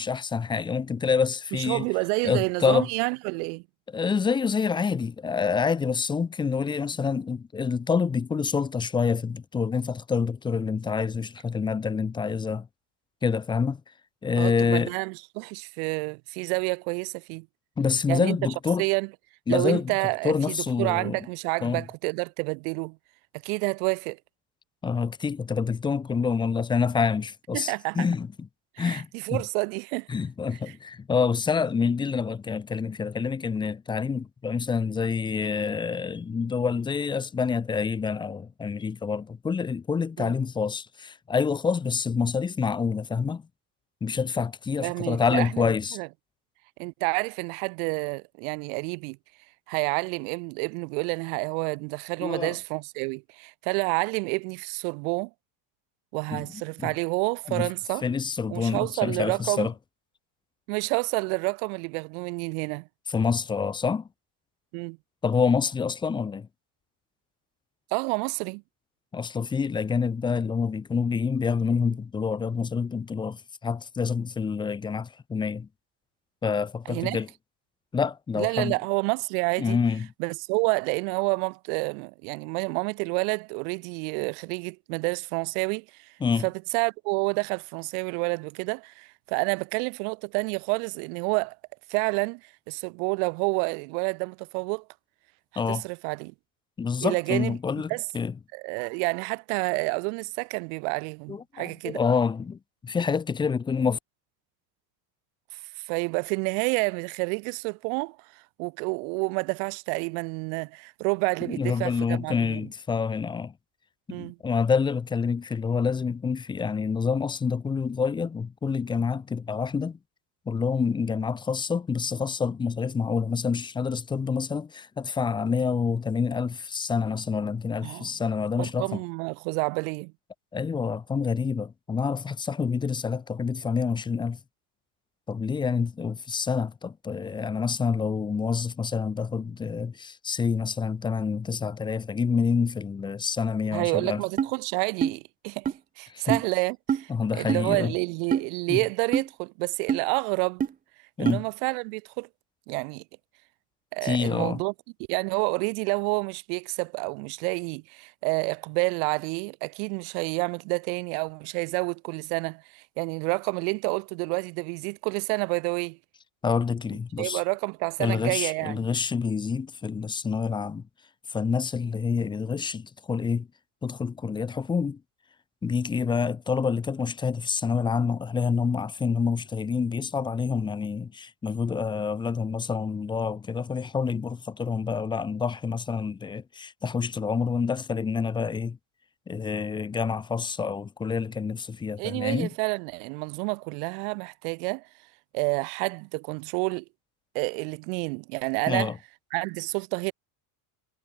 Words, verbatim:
مش احسن حاجه، ممكن تلاقي بس مش هو في بيبقى زيه زي النظامي الطلب يعني ولا ايه؟ آه، زيه زي العادي آه، عادي، بس ممكن نقول ايه مثلا الطالب بيكون له سلطه شويه في الدكتور، ينفع تختار الدكتور اللي انت عايزه يشرح لك الماده اللي انت عايزها كده، فاهمه؟ اه، طب ما آه، ده مش وحش، في في زاوية كويسة فيه. بس مازال يعني انت الدكتور شخصيا لو مازال انت الدكتور في نفسه. دكتور عندك مش اه عاجبك وتقدر تبدله، اكيد هتوافق. آه، كتير كنت بدلتهم كلهم والله، عشان انا في عام مش في خاص. دي فرصة دي. اه بس انا من دي اللي انا بك- بكلمك فيها، بكلمك ان التعليم بقى مثلا زي آه، دول زي اسبانيا تقريبا او امريكا برضه، كل كل التعليم خاص. ايوه خاص بس بمصاريف معقوله، فاهمه؟ مش هدفع كتير عشان خاطر فاهمك. لا اتعلم احنا كويس. مثلا، انت عارف ان حد يعني قريبي هيعلم ابن ابنه، بيقول لي انا ه- هو مدخله مدارس فرنساوي، فقال هعلم ابني في السوربون وهصرف عليه وهو في فرنسا، فين ومش السربون؟ عشان هوصل مش عارف للرقم الصراحه. مش هوصل للرقم اللي بياخدوه مني هنا. في مصر اه صح؟ مم. طب هو مصري اصلا ولا ايه؟ اه، هو مصري. اصل في الاجانب بقى اللي هم بيكونوا جايين بياخدوا منهم بالدولار، بياخدوا مصاريف بالدولار حتى في لازم في الجامعات الحكوميه، ففكرت كده. هناك. لا لو لا لا حد. لا، هو مصري عادي. امم. بس هو لانه هو مامت يعني مامة الولد اوريدي خريجة مدارس فرنساوي، امم. فبتساعده وهو دخل فرنساوي الولد وكده. فانا بتكلم في نقطة تانية خالص، ان هو فعلا السربو لو هو الولد ده متفوق اه هتصرف عليه الى بالظبط جانب. بقول بس لك. آه، يعني حتى اظن السكن بيبقى عليهم حاجة كده. اه في حاجات كتيره بتكون المفروض. فيبقى في النهاية من خريج السوربون وك- وما دفعش تقريبا ربع اللي بيدفع الربع اللي في جامعة ممكن هنا. يدفعه هنا اه. مم. ما ده اللي بكلمك فيه، اللي هو لازم يكون في يعني النظام اصلا ده كله يتغير وكل الجامعات تبقى واحده، كلهم جامعات خاصة بس خاصة بمصاريف معقولة. مثلا مش هدرس طب مثلا هدفع مية وتمانين ألف في السنة مثلا ولا ميتين ألف في اه، السنة، ما ده مش رقم. أرقام خزعبلية. أيوة أرقام غريبة. أنا أعرف واحد صاحبي بيدرس علاج طبيعي بيدفع مية وعشرين ألف. طب ليه يعني في السنة؟ طب أنا مثلا لو موظف مثلا باخد سي مثلا تمن تسعة آلاف، أجيب منين في السنة مية وعشرين هيقول لك ما ألف؟ تدخلش عادي. سهلة يعني. اه ده اللي هو حقيقة. اللي, اللي اللي يقدر يدخل، بس الأغرب إن هما فعلا بيدخلوا يعني. آه، كتير اه. الموضوع فيه- يعني هو اوريدي لو هو مش بيكسب او مش لاقي آه، اقبال عليه، اكيد مش هيعمل ده تاني او مش هيزود كل سنة. يعني الرقم اللي انت قلته دلوقتي ده بيزيد كل سنة باي ذا واي، أقول لك ليه، مش هيبقى بص. الرقم بتاع السنة الجاية الغش يعني. الغش بيزيد في الثانوية العامة، فالناس اللي هي بتغش بتدخل إيه؟ تدخل كليات حكومي. بيجي إيه بقى الطلبة اللي كانت مجتهدة في الثانوية العامة وأهلها إن هم عارفين إن هم مجتهدين، بيصعب عليهم يعني مجهود آه، أولادهم مثلا ضاع وكده، فبيحاولوا يجبروا خاطرهم بقى، ولا نضحي مثلا بتحويشة العمر وندخل ابننا بقى إيه آه، جامعة خاصة أو الكلية اللي كان نفسه فيها، anyway، هي فاهماني؟ فعلا المنظومة كلها محتاجة آه، حد كنترول الاتنين. يعني انا اه عندي السلطة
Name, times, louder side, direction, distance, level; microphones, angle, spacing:
voice 1, 0.0-1.9 2.2-2.9 3.9-12.7 13.2-13.8 14.2-14.9 17.8-18.8 19.5-19.9 20.2-21.2 21.6-21.8 24.8-28.5 28.8-29.4 30.1-43.4 44.0-46.0 52.2-52.6 56.3-56.5 56.8-56.9 57.5-57.7 58.0-59.7 63.1-64.1 65.2-66.5 69.1-75.7 76.4-77.3 77.9-78.7 79.6-80.1 86.2-86.4 95.6-95.8 96.8-98.3 101.3-104.0 111.5-113.5 114.1-120.0 120.5-129.0 130.5-134.4 135.3-144.2 146.1-146.4 147.1-147.9 148.7-148.8 151.2-151.4 154.0-154.6 166.4-167.4 168.0-170.8 171.3-173.5 173.8-175.0 175.6-188.8 189.3-192.5 198.7-198.9, left 5 dB, 10° left, 0.6 m, -27 dB
voice 2, 1.5-3.6 14.3-17.5 18.1-18.4 18.8-19.1 19.5-23.0 23.4-24.2 27.5-28.1 28.8-30.1 40.2-40.3 44.8-45.6 45.9-46.1 46.8-49.2 49.7-55.3 56.1-58.1 58.5-59.7 60.7-62.9 64.7-65.0 67.9-68.6 76.9-77.2 78.3-79.8 80.2-86.1 86.4-91.6 91.9-94.8 95.5-96.3 97.0-97.6 97.9-98.0 98.5-102.0 105.8-108.2 108.6-112.7 114.1-114.4 127.8-128.1 128.6-130.1 143.7-147.1 147.4-150.6 151.2-152.3 152.7-153.0 153.9-154.7 155.1-166.0 167.2-168.9 192.0-194.8 195.3-196.8 197.3-198.9 199.3-200.1, right 40 dB or more, 60° right, 1.4 m, -29 dB
sound 1, 144.4-144.5 145.0-145.2 145.6-145.7 146.3-146.4 146.9-147.0 147.5-147.6 148.3-148.5 149.1-149.3 149.9-150.0 150.6-150.7 151.2-151.4, right 8 dB, 15° right, 1.2 m, -24 dB
cardioid pair, 170°, 49 cm